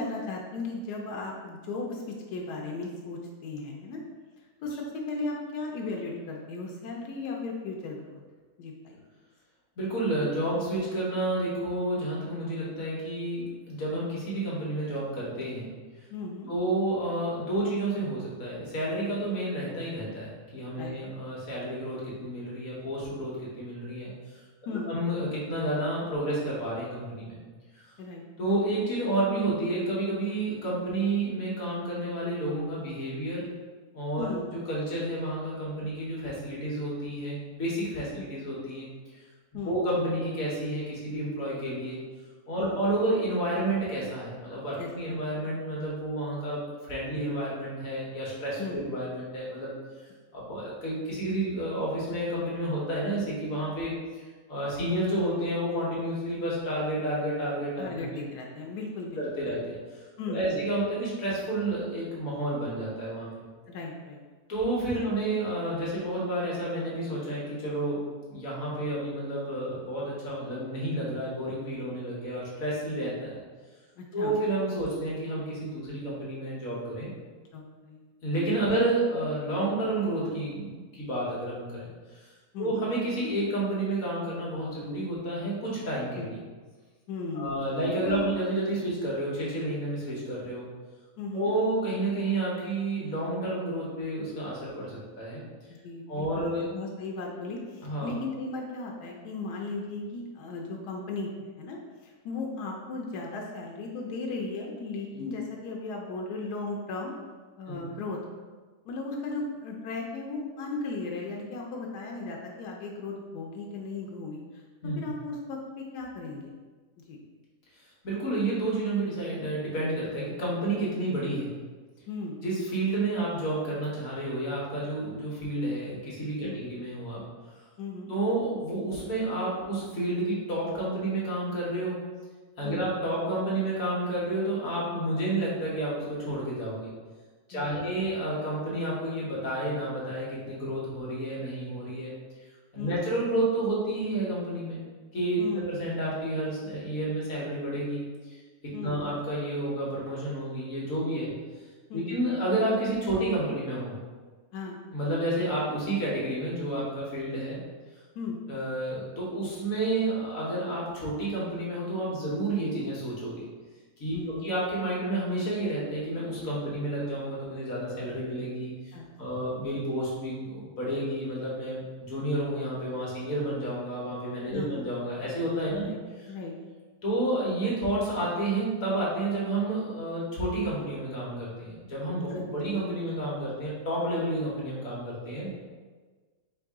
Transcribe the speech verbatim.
जानना चाहती हूँ कि जब आप जॉब स्विच के बारे में सोचते हैं, है ना? तो सबसे पहले आप क्या इवैल्यूएट करते हो, सैलरी या फिर फ्यूचर ग्रोथ? जी बताइए प्लीज़। बिल्कुल, जॉब स्विच करना देखो जहाँ तक मुझे लगता है कि जब हम किसी भी कंपनी में जॉब करते हैं, हुँ, हुँ। तो अ, दो चीज़ों से हो सकता है। सैलरी का तो मेन रहता ही रहता है कि हमें राइट। अ, सैलरी ग्रोथ कितनी मिल रही है, पोस्ट ग्रोथ कितनी मिल रही है, हुँ, मतलब हुँ। हम अ, कितना ज़्यादा प्रोग्रेस कर पा रहे हैं कंपनी में। राइट। तो एक चीज़ और भी होती है, कभी-कभी कंपनी में काम करने वाले लोगों का बिहेवियर और हुँ, जो कल्चर है वहाँ का, कंपनी की जो फैसिलिटीज़ होती है, बेसिक हुँ, फैसिलिटीज़ होती हैं, वो हुँ, कंपनी की कैसी हैं किसी भी एम्प्लॉयी के लिए, और हुँ। ऑल ओवर एनवायरनमेंट कैसा है, मतलब वर्किंग कैसा है? एनवायरनमेंट, मतलब वो वहाँ का फ्रेंडली एनवायरनमेंट है या स्ट्रेसफुल हुँ, एनवायरनमेंट है। मतलब अब क किसी-किसी अ, ऑफ़िस में, कंपनी में होता है ना ऐसे कि वहाँ पे अ, सीनियर जो होते हैं वो कंटिन्यूअसली बस target, target, target, target target ही देते रहते हैं। बिल्कुल, बिल्कुल करते सही। रहते हैं। हुँ, तो हुँ। ऐसे क्या होता है कि स्ट्रेसफुल एक माहौल बन जाता है वहाँ पे। Right, right. तो फिर तो हमें अ, जैसे बहुत बार ऐसा मैंने भी सोचा है कि चलो यहाँ पे अभी मतलब अ, बहुत अच्छा लग नहीं लग रहा है, बोरिंग फ़ील होने लग गया है और स्ट्रेस ही रहता है। तो अच्छा, फिर हम सोचते हैं कि हम किसी दूसरी कंपनी में जॉब करें। जॉब करें। लेकिन अगर अ, लॉन्ग टर्म ग्रोथ की की बात अगर हम करें, तो हुँ, हमें किसी एक कंपनी में काम करना बहुत ज़रूरी होता है कुछ टाइम के लिए। हुँ। अ, लाइक अगर तो आप जल्दी-जल्दी स्विच कर रहे हो, छह छह महीने में स्विच कर रहे हो, हुँ, हुँ। तो कहीं न कहीं आपकी लॉन्ग टर्म ग्रोथ पे उसका असर पड़ सकता है। जी, बिल्कुल, और आपने बहुत सही बात बोली। हाँ, लेकिन कई बार क्या होता है कि मान लीजिए कि अ, जो कंपनी है, है ना? वो आपको ज़्यादा सैलरी तो दे रही है, लेकिन जी। जैसा कि अभी आप बोल रहे हो लॉन्ग टर्म अ, हुँ, ग्रोथ मतलब उसका जो अ, ट्रैक है वो अनक्लियर है, यानी कि आपको बताया नहीं जाता कि आगे ग्रोथ होगी कि नहीं होगी। तो फिर हुँ। आप उस वक़्त पे क्या करेंगे? जी। बिल्कुल, ये दो चीज़ों पे डिसाइड डिपेंड करता है कि कंपनी कितनी बड़ी है। हुँ, जिस फ़ील्ड में आप जॉब करना चाह रहे हो या आपका जो जो फ़ील्ड है, किसी भी हुँ, कैटेगरी में हो आप, हुँ, हुँ, तो वो उसमें आप उस फ़ील्ड की टॉप कंपनी में काम कर रहे हो। अगर हुँ, आप टॉप कंपनी में काम कर रहे हो, तो आप, मुझे नहीं लगता कि आप उसको छोड़ के जाओगे। राइट। चाहे अ, कंपनी आपको ये बताए ना बताए कितनी ग्रोथ हो रही है, नहीं हो रही है। हुँ, नेचुरल ग्रोथ तो होती ही है कंपनी में कि इतने हुँ, परसेंट आपकी हर स ईयर में सैलरी बढ़ेगी, इतना हुँ, आपका ये होगा, प्रमोशन होगी, ये जो भी है। हुँ, लेकिन अगर आप किसी छोटी कंपनी में हो, हाँ, मतलब जैसे आप उसी कैटेगरी में जो आपका फ़ील्ड है, हुँ, अ, तो उसमें अगर आप छोटी कंपनी में हो तो आप ज़रूर ये चीज़ें सोचोगे कि, हुँ, क्योंकि आपके माइंड में हमेशा ये रहता है कि मैं उस कंपनी में लग जाऊँगा तो मुझे ज़्यादा सैलरी मिलेगी, ज़्यादा अ, सैलरी मेरी पोस्ट भी बढ़ेगी, मतलब मैं जूनियर हूँ यहाँ पे, वहाँ सीनियर बन जाऊँगा, वहाँ पे मैनेजर हाँ, बन जाऊँगा, ऐसे होता है ना। Right, right. तो ये थॉट्स आते हैं, तब आते हैं जब हम अ, छोटी कंपनियों में काम करते हैं। जब हम बहुत बड़ी अच्छा, कंपनी में काम करते हैं, टॉप लेवल की कंपनी में काम करते हैं,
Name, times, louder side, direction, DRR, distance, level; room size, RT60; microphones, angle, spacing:
voice 1, 0.0-4.0 4.6-8.2 8.6-9.0 16.1-16.5 20.8-21.0 24.7-24.9 28.0-28.2 34.2-34.4 38.2-38.3 39.5-39.8 42.6-42.8 44.8-45.1 48.6-48.8 57.8-59.6 60.2-60.6 63.7-64.2 64.9-65.1 74.0-74.3 77.5-78.0 82.5-82.7 86.1-86.3 87.1-87.5 88.0-88.3 91.2-91.5 95.7-101.3 101.6-101.8 102.0-107.1 107.6-108.2 108.8-114.4 114.8-116.5 117.1-117.2 122.1-122.4 126.4-126.6 127.8-128.1 132.6-132.8 137.5-137.9 142.8-143.0 145.4-145.7 148.7-149.1 151.9-152.3 154.5-154.8 158.1-158.4 164.1-164.4 168.9-169.3 174.5-174.9 175.7-176.0 176.3-176.5 182.3-182.4, left 3 dB, 90° left, -1 dB, 1.2 m, -36 dB
voice 2, 9.8-15.7 16.5-24.1 24.7-27.4 28.4-33.5 33.9-38.9 39.6-42.0 42.5-49.7 50.3-53.9 54.5-58.1 59.2-59.8 60.3-63.3 64.5-68.0 68.3-73.4 74.1-77.1 78.2-81.9 82.6-86.4 87.3-90.7 91.3-95.4 96.1-96.7 97.8-98.1 105.1-105.2 107.7-107.8 114.8-115.1 118.0-121.5 122.4-127.2 128.1-132.0 132.6-136.9 137.5-142.1 142.7-144.8 145.1-148.0 148.8-151.3 151.9-153.9 154.9-157.6 158.5-163.4 164.0-168.9 169.2-175.8 177.0-185.6, right 1 dB, 60° left, -5 dB, 1.6 m, -30 dB
4.8 x 2.7 x 3.6 m, 1.4 s
omnidirectional pair, 1.7 m